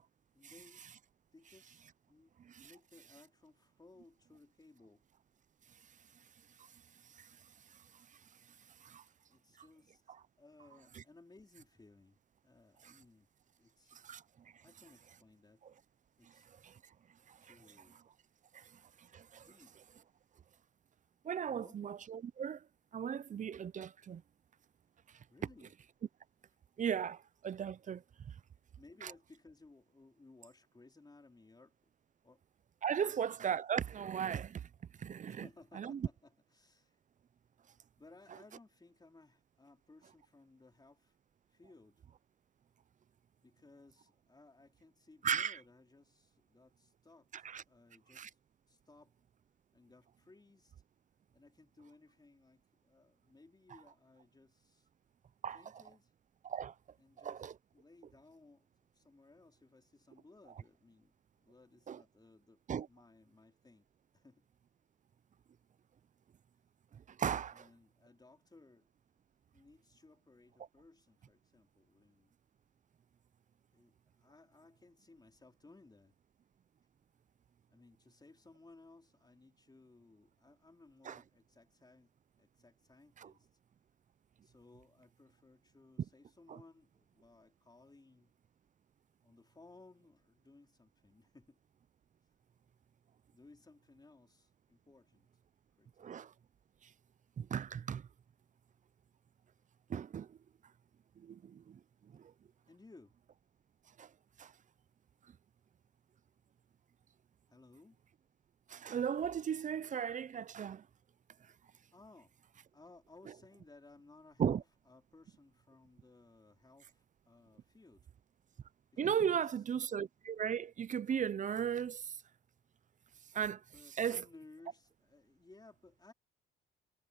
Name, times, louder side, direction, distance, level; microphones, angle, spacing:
voice 1, 0.3-0.9 1.3-2.3 2.6-5.0 9.3-12.2 12.4-13.3 13.6-14.0 14.6-15.6 16.2-16.5 17.4-18.0 19.4-19.7 21.4-21.8 25.3-25.7 28.8-31.7 32.2-32.4 33.0-33.1 35.3-37.0 38.0-41.2 41.5-42.0 43.4-48.4 48.7-49.1 49.7-50.8 51.3-54.9 55.5-56.1 57.0-58.7 58.9-63.9 64.1-64.5 67.5-68.9 69.5-72.3 73.7-76.1 77.7-82.1 82.4-83.5 84.4-88.3 89.2-91.6 93.3-95.3 95.8-96.1 102.7-103.1 107.5-108.0 111.9-118.1 118.9-119.5 123.7-126.1, left 3 dB, 20° left, 4.6 m, -61 dB
voice 2, 2.4-2.7 7.1-7.3 8.8-9.0 10.9-11.0 12.8-12.9 13.9-14.2 16.6-16.8 17.3-17.5 18.5-18.7 19.0-19.5 21.2-22.6 22.9-24.2 26.8-28.3 29.0-29.1 32.8-34.7 35.0-35.5 35.7-36.1 45.2-45.6 47.3-47.6 48.1-48.3 55.4-55.8 56.4-56.7 57.2-57.5 61.9-62.0 62.7-62.9 67.1-67.7 81.1-81.2 83.2-83.3 86.5-86.6 96.0-96.3 97.4-98.1 99.9-100.4 101.2-101.8 102.1-102.3 104.0-104.1 104.4-104.5 108.7-110.8 114.4-114.6 119.0-122.2 123.3-123.6 124.0-124.2, right 8 dB, 40° right, 0.6 m, -37 dB
cardioid pair, 90°, 20 cm